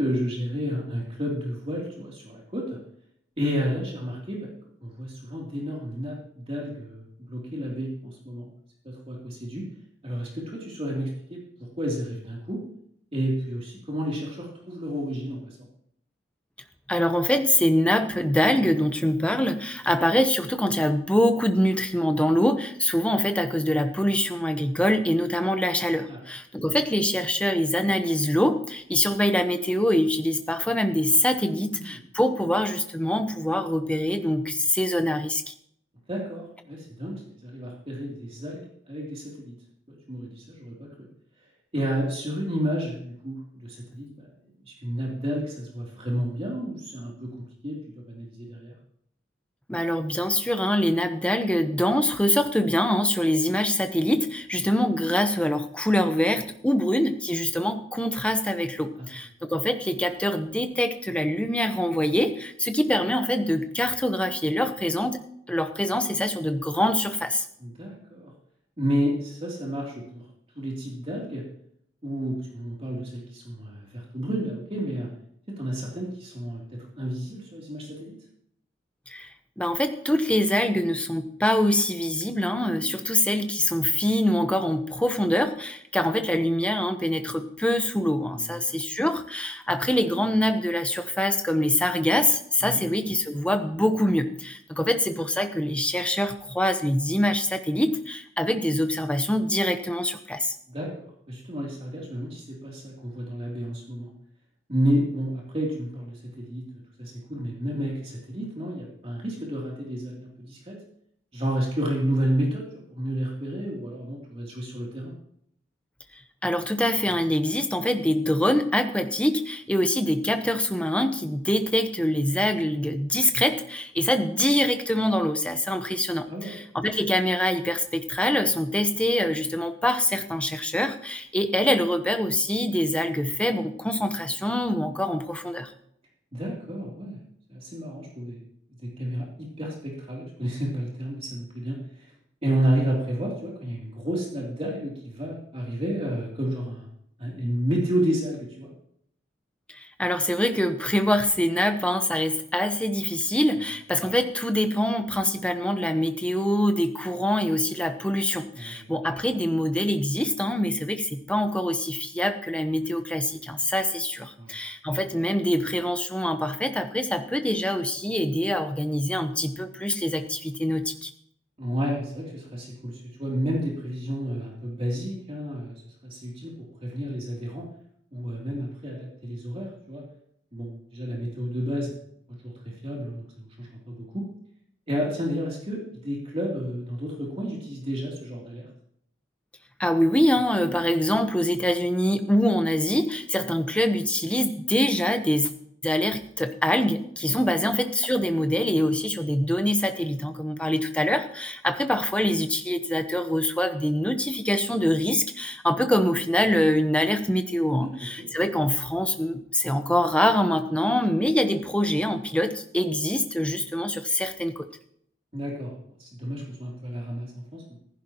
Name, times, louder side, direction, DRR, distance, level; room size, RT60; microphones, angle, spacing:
voice 1, 0.0-2.8 3.4-4.5 4.8-8.5 8.8-9.6 10.0-12.6 13.1-15.5 26.1-26.2 31.7-32.0 36.1-39.5 39.9-41.1 41.7-44.3 44.6-48.8 59.0-59.1 67.6-68.3 68.8-70.2 70.5-71.4 72.0-75.1 75.6-76.6 77.0-78.1 88.3-88.6 92.6-92.8 100.7-104.1 104.7-106.6 107.0-110.8 111.3-112.6 112.9-115.1 119.8-119.9 126.3-126.6 136.3-137.2 137.5-138.4 138.8-142.1 142.4-146.9 147.2-148.7 158.5-158.8 164.4-164.5 171.6-176.5 176.8-177.6 178.1-180.0 180.5-181.9 182.4-184.2 184.9-188.7 197.3-197.5 207.8-207.9 208.2-208.3 215.3-215.7 216.0-217.6, equal, 30° right, -3 dB, 3.1 m, -31 dB
voice 2, 16.9-35.5 49.7-65.2 65.5-67.5 79.1-100.6 116.4-135.7 149.7-171.1 189.8-195.5 195.8-214.7, left 1 dB, 5° left, 7 dB, 1.0 m, -24 dB
15.5 x 15.0 x 3.0 m, 0.68 s
head